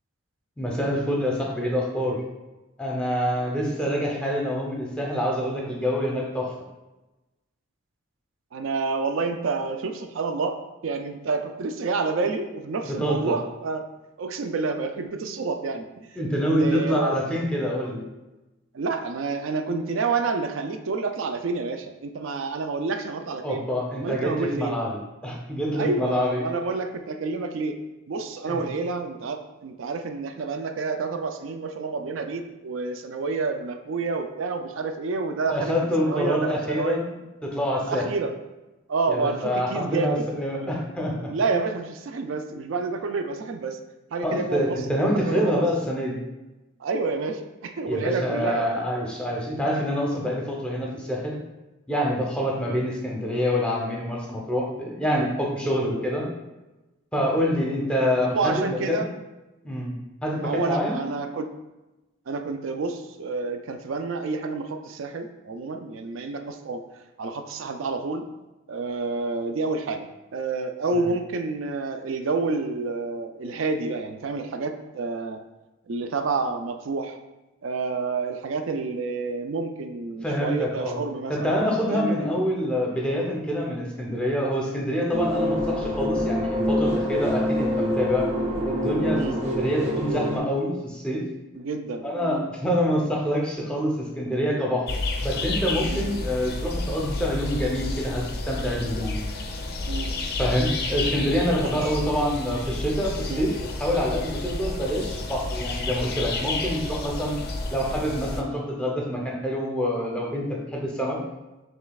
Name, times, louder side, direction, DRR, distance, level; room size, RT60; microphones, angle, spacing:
voice 1, 0.6-2.2 2.8-6.5 12.8-13.4 16.2-18.0 23.4-26.4 28.5-28.6 35.5-37.1 37.4-38.0 39.1-41.3 44.2-46.2 47.9-51.4 51.9-56.3 57.1-59.1 59.6-59.9 60.2-61.0 80.2-81.0 81.3-88.3 88.7-91.2 92.0-94.8 95.2-99.3 100.4-103.5 103.8-107.4 107.7-111.2, equal, 5° left, -2 dB, 0.7 m, -26 dB
voice 2, 8.5-13.9 14.2-16.1 16.6-17.2 18.7-23.6 24.0-24.8 25.7-27.8 28.1-37.0 37.9-38.3 38.9-40.3 41.3-43.8 44.1-45.6 46.8-48.8 58.0-59.1 60.3-61.5 62.3-66.8 67.2-68.3 68.7-75.4 75.9-77.2 77.6-82.4 89.1-89.4 91.6-92.5 95.8-96.0 99.9-100.1 101.5-102.1 103.3-103.5, right 4 dB, 60° right, 6 dB, 0.4 m, -29 dB
sound 1, 85.1-90.4, equal, 30° right, 0.7 m, -26 dB
sound 2, 94.9-108.4, left 2 dB, 45° left, 0.4 m, -30 dB
6.1 x 3.2 x 2.3 m, 1.0 s
head